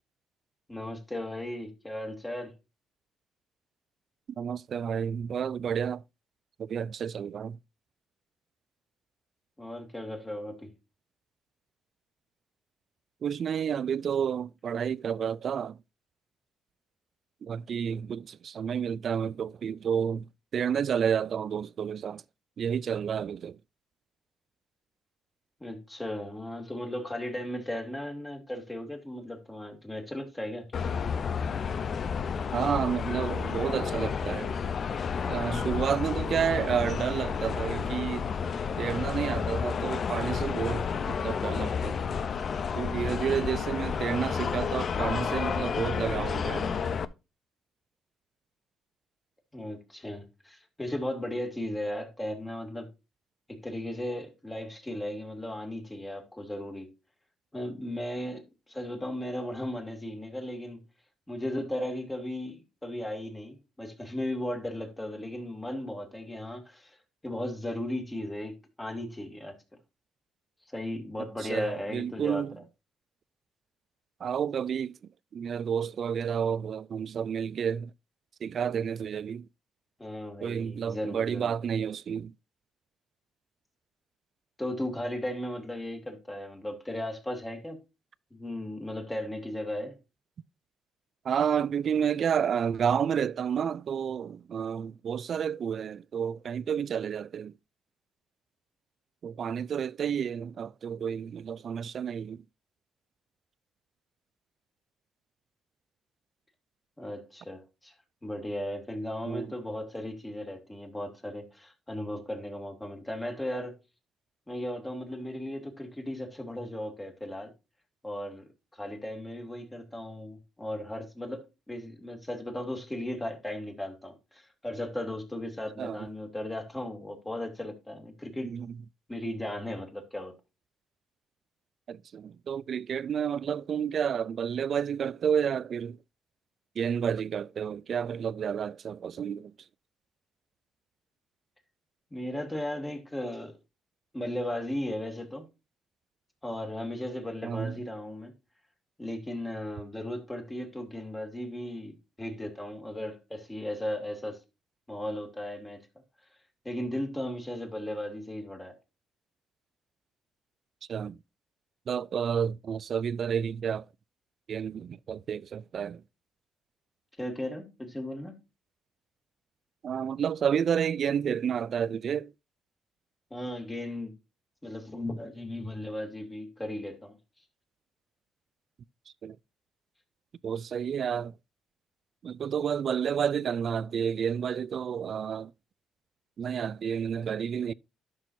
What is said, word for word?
नमस्ते भाई, क्या हाल चाल। नमस्ते भाई, बस बढ़िया। सभी अच्छे चल रहा है। और क्या कर रहे हो अभी। कुछ नहीं, अभी तो पढ़ाई कर रहा था। बाकी कुछ समय मिलता है मेरे को फ्री तो तैरने चले जाता हूँ दोस्तों के साथ। यही चल रहा है अभी तो। अच्छा, हाँ तो मतलब खाली टाइम में तैरना वैरना करते हो क्या तुम, मतलब तुम्हारा तुम्हें अच्छा लगता है क्या। हाँ मतलब बहुत अच्छा लगता है। अ, शुरुआत में तो क्या है, अ, डर लगता था क्योंकि तैरना नहीं आता था तो पानी से बहुत मतलब डर लगता था। फिर धीरे धीरे जैसे मैं तैरना सीखा तो अब पानी से मतलब बहुत लगाव हो गया। अच्छा, वैसे बहुत बढ़िया चीज़ है यार तैरना, मतलब एक तरीके से लाइफ स्किल है कि मतलब आनी चाहिए आपको ज़रूरी। मैं मैं सच बताऊं, मेरा बड़ा मन है सीखने का, लेकिन मुझे तो तैराकी कभी कभी आई ही नहीं। बचपन में भी बहुत डर लगता था, लेकिन मन बहुत है कि हाँ, ये बहुत ज़रूरी चीज़ है, एक आनी चाहिए आजकल। सही, बहुत अच्छा, बढ़िया है कि तुझे बिल्कुल। आता है। आओ कभी, मेरा दोस्त वगैरह और हम सब मिलके सिखा देंगे तुझे भी। हाँ कोई भाई, मतलब जरूर बड़ी जरूर। बात नहीं है उसमें। तो तू खाली टाइम में मतलब यही करता है, मतलब तेरे आसपास है क्या, हम्म मतलब तैरने की जगह है। हाँ, क्योंकि मैं क्या गांव में रहता हूँ ना तो अ, बहुत सारे कुएं हैं तो कहीं पे भी चले जाते हैं। तो पानी तो रहता ही है, अब तो कोई मतलब समस्या नहीं है। अच्छा अच्छा, बढ़िया है। फिर गांव में तो हाँ। बहुत सारी चीजें रहती हैं, बहुत सारे अनुभव करने का मौका मिलता है। मैं तो यार, मैं क्या बताऊँ, मतलब मेरे लिए तो क्रिकेट ही सबसे बड़ा शौक है फिलहाल। और खाली टाइम में भी वही करता हूँ, और हर मतलब बेसिक मैं सच बताऊँ तो उसके लिए टाइम निकालता हूँ। हर सप्ताह दोस्तों के साथ अच्छा। मैदान में उतर जाता हूँ और बहुत अच्छा लगता है। क्रिकेट हम्म, मेरी जान है, मतलब क्या होता अच्छा, तो क्रिकेट में मतलब तुम क्या बल्लेबाजी करते हो या फिर गेंदबाजी करते हो, क्या मतलब ज्यादा अच्छा पसंद है? है। मेरा तो यार एक अ, बल्लेबाजी ही है वैसे तो, और हमेशा से बल्लेबाज ही हाँ। रहा हूँ मैं। लेकिन अ, जरूरत पड़ती है तो गेंदबाजी भी फेंक देता हूँ, अगर ऐसी ऐसा ऐसा माहौल होता है मैच का। लेकिन दिल तो हमेशा से बल्लेबाजी से ही जुड़ा है। अच्छा, मतलब अ, सभी तरह की क्या गेंद मतलब देख सकता है। क्या कह रहा हूँ, फिर से बोलना। हाँ मतलब सभी तरह की गेंद फेंकना आता है तुझे। हाँ गेंद, मतलब गेंदबाजी भी बल्लेबाजी भी कर ही लेता हूँ। बहुत सही है यार। मेरे को तो बस बल्लेबाजी करना आती है, गेंदबाजी तो आ, नहीं आती है, मैंने करी भी नहीं।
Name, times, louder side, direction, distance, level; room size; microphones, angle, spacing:
voice 1, 0.7-2.5 9.6-10.7 25.6-30.7 49.5-52.9 53.5-56.9 57.5-60.8 61.3-67.0 67.2-69.6 70.7-72.4 80.0-81.5 84.6-87.8 88.3-90.0 107.0-107.9 108.2-113.8 114.5-117.5 118.0-128.5 129.1-130.3 142.1-143.5 144.1-145.5 146.4-148.3 149.0-154.4 154.9-155.8 156.6-158.8 167.2-168.3 173.3-174.1 174.6-177.2, left 1 dB, 15° left, 2.4 m, -36 dB
voice 2, 4.4-6.0 6.6-7.6 13.2-15.8 17.4-22.2 22.6-23.6 32.5-34.6 35.3-38.3 38.8-42.2 42.7-46.8 71.4-72.6 74.2-74.9 75.3-77.9 78.4-79.5 80.4-82.3 91.2-97.5 99.2-102.4 109.3-109.5 125.8-126.1 128.4-128.8 131.9-136.0 136.8-139.5 147.4-147.8 160.9-161.2 161.9-163.8 164.5-166.0 169.8-172.3 179.2-179.4 180.4-181.3 182.2-185.5 186.4-187.7, right 8 dB, 55° right, 0.3 m, -30 dB
sound 1, 30.7-47.0, left 6 dB, 50° left, 0.6 m, -31 dB
12.0 x 6.2 x 2.6 m
cardioid pair, 90°, 0 cm